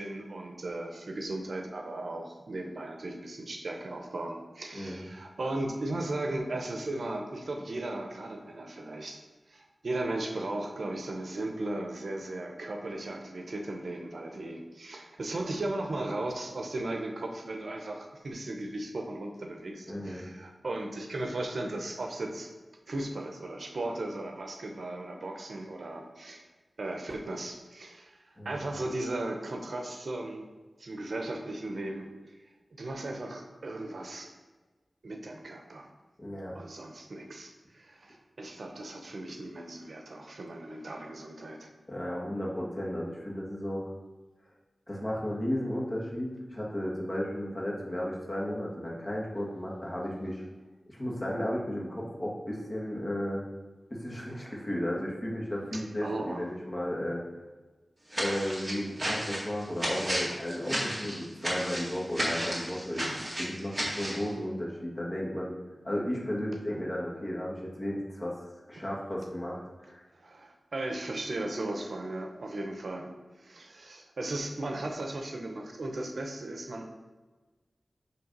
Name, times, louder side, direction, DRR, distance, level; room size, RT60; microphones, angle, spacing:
voice 1, 0.0-9.2 9.5-22.5 22.9-26.5 26.8-30.4 30.8-32.1 32.8-34.3 35.0-35.9 36.5-41.7 56.0-56.5 68.8-68.9 70.1-73.1 73.4-76.8, right 2 dB, 70° right, 3 dB, 0.8 m, -36 dB
voice 2, 4.7-5.1 19.9-20.3 28.4-28.7 36.2-36.6 41.9-43.9 44.9-50.4 50.9-53.4 53.9-57.2 58.1-63.1 63.4-65.5 65.8-68.4 68.7-70.0, equal, 30° left, -4 dB, 1.8 m, -34 dB
sound 1, 58.1-64.2, equal, 20° right, 2.0 m, -33 dB
7.6 x 3.3 x 5.3 m, 1.3 s
wide cardioid pair, 70°, 0 cm